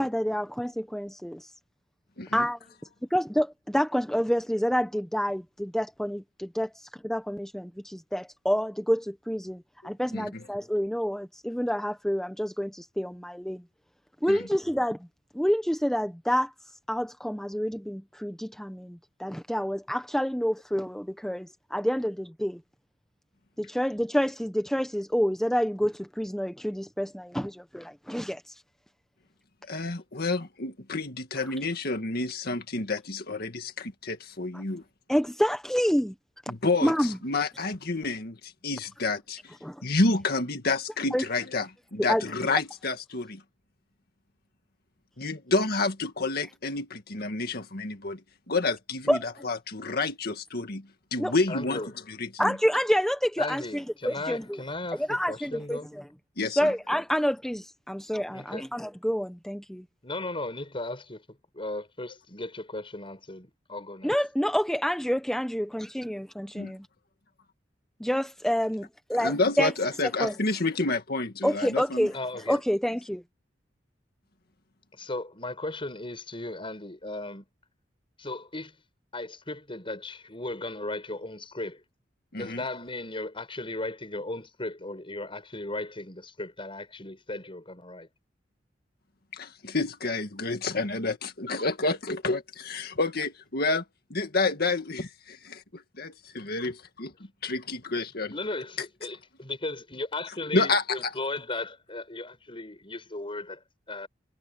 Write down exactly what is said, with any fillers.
that there are consequences. Mm-hmm. And because the, that obviously is either they die, the death puni- the death capital punishment, which is death, or they go to prison, and the person mm-hmm. now decides, oh, you know what? Even though I have free will, I'm just going to stay on my lane. Wouldn't mm-hmm. you say that? Wouldn't you say that that outcome has already been predetermined? That there was actually no free will, because at the end of the day, the choice, the choice is the choice is oh, is either you go to prison or you kill this person and you lose your free will. Like, do you get? Uh, well, predetermination means something that is already scripted for you. Exactly. But Mom. my argument is that you can be that script writer that writes that story. You don't have to collect any predetermination from anybody. God has given you that power to write your story the no, way you Andrew. want it to be written. Andrew, Andrew, I don't think you're Andy, answering the can question. I, can I ask you're not answering the question. Though? Yes, sorry, An- Arnold, please. I'm sorry. An- An- Arnold, go on. Thank you. No, no, no. I need to ask you for, uh, first. Get your question answered. I'll go next. No, no. Okay, Andrew. Okay, Andrew. Continue. Continue. Just um, like and that's what I said. I finished making my point. Too. Okay, like, okay. Oh, okay, okay. Thank you. So my question is to you, Andy. Um, so if I scripted that you were gonna write your own script, does mm-hmm. that mean you're actually writing your own script, or you're actually writing the script that I actually said you were gonna write? This guy is great. Another. Okay, well, this, that that that's a very tricky question. No, no, it's it, because you actually no, I, employed that. Uh, you actually used the word that. Uh,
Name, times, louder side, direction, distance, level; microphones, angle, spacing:
voice 1, 0.0-1.4 2.3-2.6 3.1-6.7 7.0-13.6 14.2-15.1 15.3-16.5 16.9-22.6 23.6-28.4 35.1-36.1 36.8-37.2 39.6-39.8 41.1-41.2 42.0-42.2 49.1-49.2 51.2-51.3 52.4-54.6 54.9-55.8 56.6-59.8 64.0-66.7 68.0-69.7 70.2-70.3 71.4-72.1 72.5-73.2, equal, 5° left, 1.4 m, -28 dB
voice 2, 2.2-2.5 10.1-10.4 14.3-14.4 29.7-34.8 36.5-36.9 37.2-39.6 39.8-43.4 45.2-51.8 52.1-52.6 56.4-56.7 66.6-66.7 69.2-72.1 82.3-82.6 89.3-93.8 94.1-96.1 96.5-96.7 97.0-97.1 97.4-98.3 100.5-101.1, left 3 dB, 60° left, 2.0 m, -29 dB
voice 3, 51.5-51.9 53.4-55.9 58.3-58.7 60.0-64.1 72.1-72.6 74.9-77.5 78.2-78.8 79.1-81.8 82.4-88.1 98.3-104.1, left 2 dB, 30° left, 6.3 m, -36 dB
head